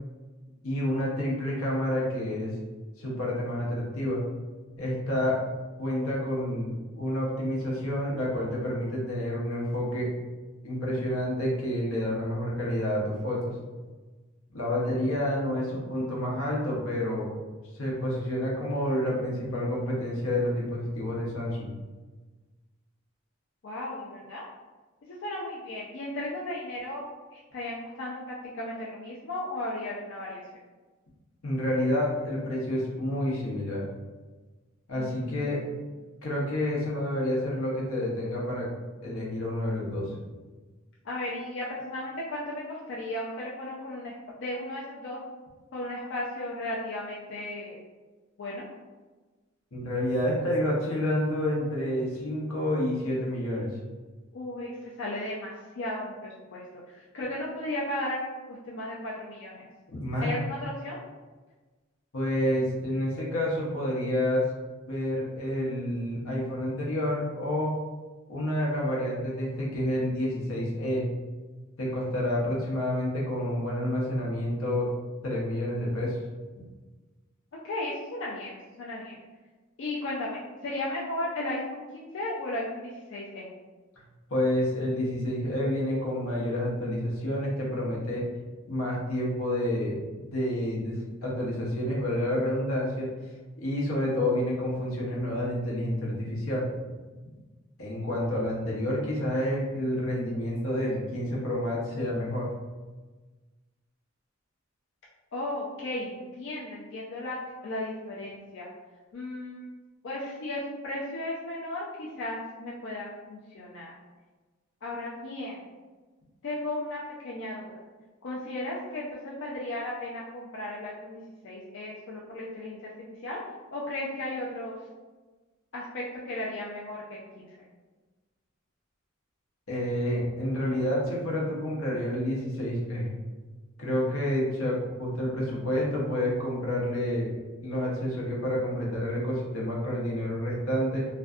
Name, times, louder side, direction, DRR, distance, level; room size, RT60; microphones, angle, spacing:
voice 1, 0.6-2.5 3.0-4.2 4.8-5.4 5.8-10.1 10.6-13.5 14.5-17.3 17.8-21.7 31.4-33.9 34.9-35.6 36.2-38.7 39.0-40.2 49.7-53.7 59.9-60.4 62.1-64.5 64.8-67.7 68.3-71.1 71.8-74.9 75.2-76.2 84.3-88.2 88.7-93.1 93.6-96.7 97.8-102.5 129.7-133.1 133.8-137.3 137.6-141.1, left 1 dB, 85° left, -4 dB, 0.8 m, -29 dB
voice 2, 23.6-24.4 25.1-27.1 27.3-30.4 34.9-35.6 41.0-45.3 45.7-47.8 48.4-48.7 54.3-56.6 56.9-59.7 60.2-61.0 77.5-79.2 79.8-83.5 105.3-107.4 107.6-108.7 109.1-109.7 110.0-113.9 114.8-115.7 116.4-117.8 118.2-122.8 123.2-123.4 123.7-124.8 125.7-127.5, left 1 dB, 60° left, -5 dB, 0.4 m, -35 dB
2.6 x 2.2 x 2.3 m, 1.3 s
head